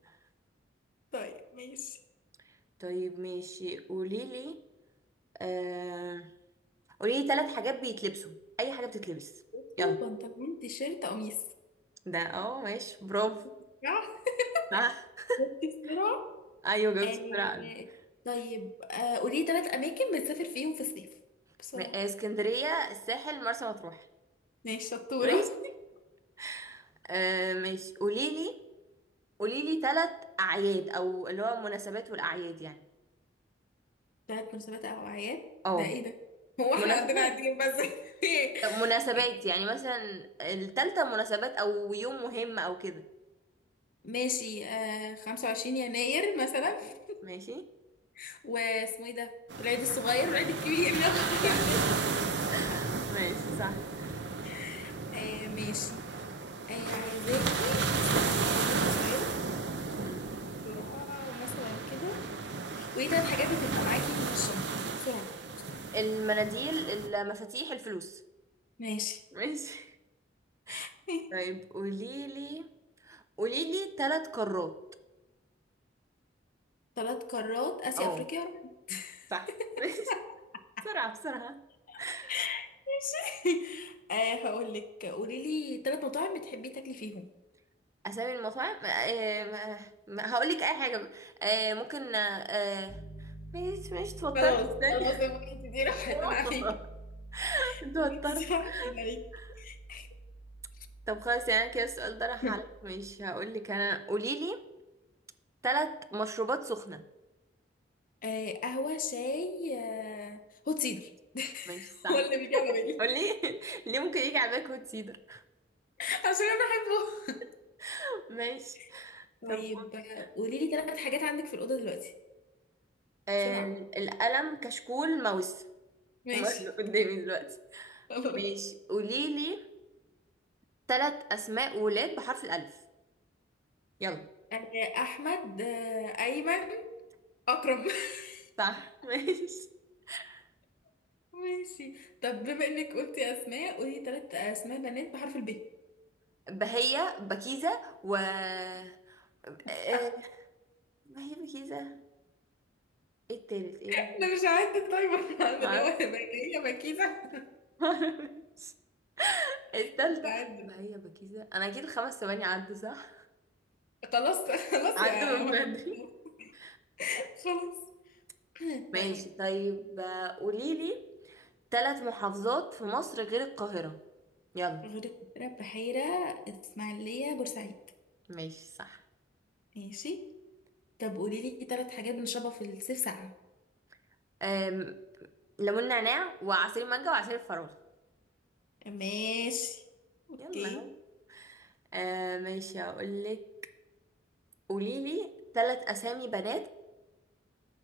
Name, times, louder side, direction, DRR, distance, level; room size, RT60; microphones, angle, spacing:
voice 1, 1.1-2.0 9.5-11.3 13.8-14.8 15.4-16.2 17.0-17.8 18.2-21.1 21.6-21.9 24.6-25.4 34.3-35.4 35.7-36.1 36.6-38.9 44.0-46.9 48.2-49.3 49.6-51.8 52.7-52.8 54.4-56.0 56.7-59.3 60.6-62.2 62.8-64.6 65.0-65.3 65.7-65.8 68.8-69.2 70.7-71.3 77.0-78.5 78.9-79.3 80.1-80.2 81.9-82.0 82.3-87.3 94.3-96.6 97.6-99.2 99.6-100.1 102.4-102.5 108.2-110.4 110.7-111.1 111.3-112.9 116.0-117.4 119.4-122.1 123.4-123.7 126.2-126.6 128.1-128.4 134.5-136.8 137.5-138.5 141.3-145.6 149.6-150.0 153.9-157.4 160.2-160.7 164.1-165.6 166.0-166.1 166.4-166.5 167.0-167.7 168.6-169.2 174.8-175.0 175.4-177.7 179.7-180.2 181.0-183.3 188.8-189.8 190.3-190.8, left 3 dB, 50° left, 10 dB, 0.8 m, -33 dB
voice 2, 2.8-4.6 5.4-6.3 7.0-9.3 9.8-10.0 12.1-13.4 14.7-15.4 16.6-17.7 21.7-24.1 25.2-25.5 26.4-28.6 29.4-32.8 35.6-36.0 36.8-37.3 38.6-43.1 47.2-47.7 51.1-51.8 52.5-54.2 60.1-60.3 65.9-68.2 69.3-69.9 70.7-70.9 71.3-72.7 73.1-74.8 78.0-78.2 79.3-79.5 79.8-80.1 80.8-81.7 82.0-82.4 88.0-93.0 93.5-95.2 96.1-96.8 97.3-98.9 101.1-104.6 105.6-107.0 111.7-112.2 112.5-112.6 113.0-115.4 117.8-119.8 120.2-120.3 123.3-125.6 126.3-128.1 128.4-129.6 130.9-132.8 134.0-134.3 138.6-139.7 140.1-140.4 146.5-150.2 151.1-152.0 153.3-154.1 155.6-155.9 157.8-158.7 159.2-163.2 165.0-166.0 166.5-166.8 168.9-171.5 171.7-174.0 174.5-174.9 178.3-179.0 184.4-185.0 185.6-187.7 190.4-190.9 191.3-191.7 191.9-193.5 194.7-196.7, right 2 dB, 15° right, 12 dB, 0.5 m, -33 dB
sound 1, 49.5-67.1, right 4 dB, 70° right, 0.9 m, -33 dB
Piano, 92.9-103.1, right 1 dB, ahead, 2.3 m, -47 dB
9.3 x 6.3 x 6.3 m, 1.1 s
head